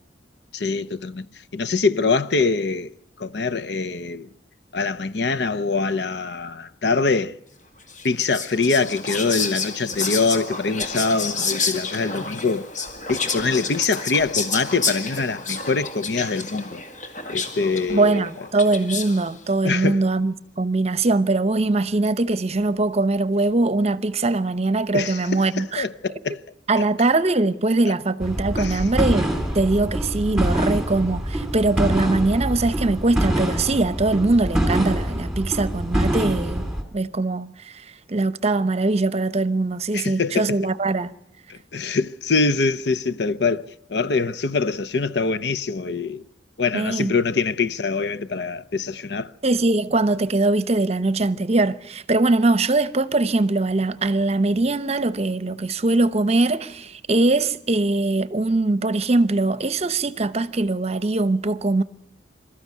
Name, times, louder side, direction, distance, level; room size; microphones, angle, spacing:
voice 1, 0.5-1.3 1.5-4.3 4.7-7.4 8.0-12.7 13.1-16.8 17.3-18.2 19.6-20.0 24.9-25.2 25.6-26.4 26.8-26.9 28.6-28.8 39.9-40.6 41.5-46.3 46.6-49.3, left 4 dB, 65° left, 0.7 m, -24 dB
Whispering, 7.9-19.3, left 4 dB, 45° left, 2.1 m, -29 dB
voice 2, 17.9-25.8 26.7-29.3 29.5-36.7 36.9-41.1 46.7-47.1 49.4-61.8, right 2 dB, 35° right, 0.8 m, -21 dB
sound 1, 28.2-36.8, right 1 dB, 5° right, 2.6 m, -25 dB
26.5 x 13.5 x 9.4 m
head